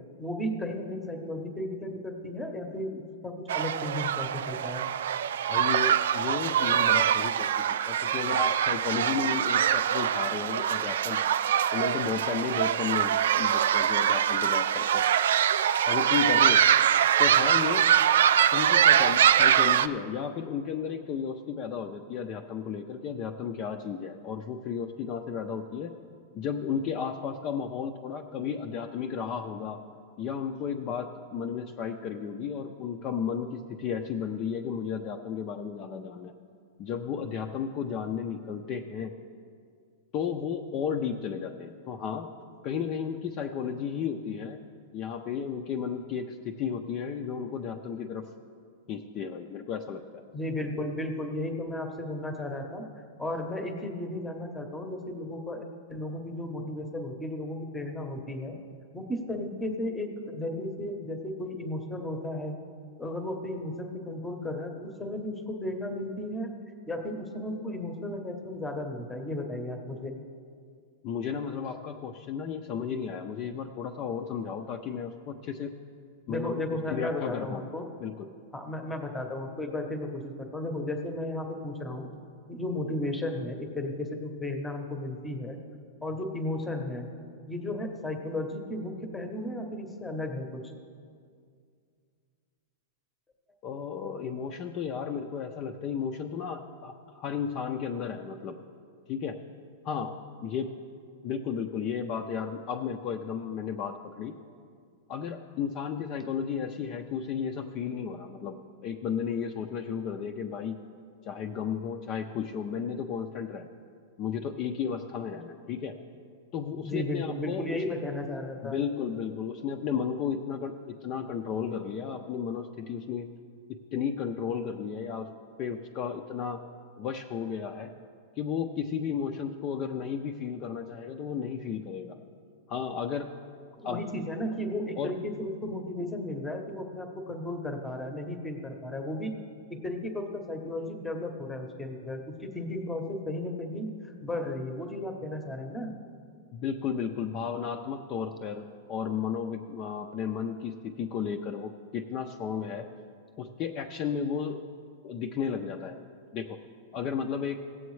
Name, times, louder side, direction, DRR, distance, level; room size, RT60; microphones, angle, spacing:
voice 1, 0.2-4.8 15.7-15.8 50.3-52.8 53.2-55.6 55.9-58.6 58.9-62.6 63.0-66.5 66.9-70.2 76.3-77.9 78.5-82.1 82.5-85.6 86.0-87.1 87.5-90.6 116.8-118.8 133.8-139.3 139.7-145.9, left 1 dB, 5° left, 4 dB, 0.8 m, -34 dB
sound 1, 3.5-19.9, right 9 dB, 80° right, 0.3 m, -24 dB
voice 2, 5.5-11.2 11.7-15.0 15.9-16.6 17.2-17.8 18.5-26.0 26.3-29.8 30.2-36.3 36.8-39.2 40.1-42.3 42.6-44.6 44.9-48.3 48.9-50.2 71.0-75.8 76.3-76.6 76.9-77.7 78.0-78.3 93.6-98.6 99.1-99.4 99.8-100.1 100.4-100.7 101.2-104.4 105.1-110.8 111.3-113.7 114.2-116.0 116.5-118.0 118.6-123.3 123.9-125.3 125.6-126.6 127.0-127.9 128.4-132.2 132.7-133.3 133.8-134.0 135.0-135.1 146.5-152.9 153.4-154.6 155.0-156.0 156.3-156.6 156.9-157.6, left 7 dB, 30° left, 4 dB, 0.4 m, -33 dB
17.0 x 7.7 x 3.2 m, 2.2 s
supercardioid pair, 165°, 0 cm